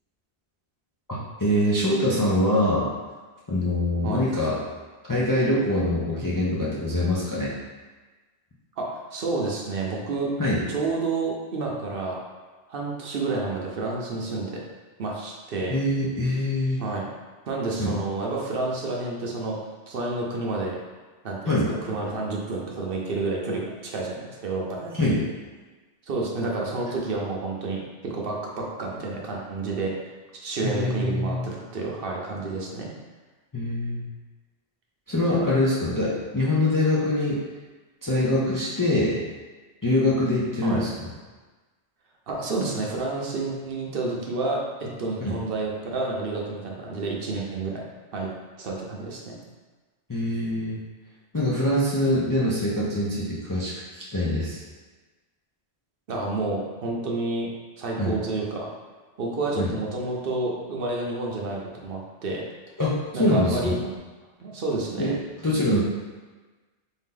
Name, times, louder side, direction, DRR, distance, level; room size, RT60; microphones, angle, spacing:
voice 1, 1.1-2.9 3.5-4.6 5.1-7.5 10.4-10.6 15.7-16.8 17.8-17.9 21.5-21.7 25.0-25.2 30.6-31.5 33.5-34.0 35.1-37.4 38.0-39.2 39.8-41.1 45.2-45.4 50.1-50.8 51.3-54.6 58.0-58.2 59.6-59.7 62.8-63.8 65.0-65.1 65.4-65.8, left 1 dB, 30° left, -6 dB, 0.4 m, -24 dB
voice 2, 8.8-10.3 10.7-12.2 12.7-14.6 15.0-15.7 16.8-17.0 17.5-19.6 19.9-20.8 21.2-21.4 21.8-25.0 26.1-29.9 30.4-32.9 40.6-40.9 42.3-47.8 48.1-48.3 48.6-49.3 56.1-57.5 57.8-58.7 59.2-62.4 63.1-64.0 64.4-65.1, right 3 dB, 60° right, -2 dB, 0.8 m, -29 dB
3.9 x 2.7 x 3.8 m, 1.3 s
omnidirectional pair, 1.1 m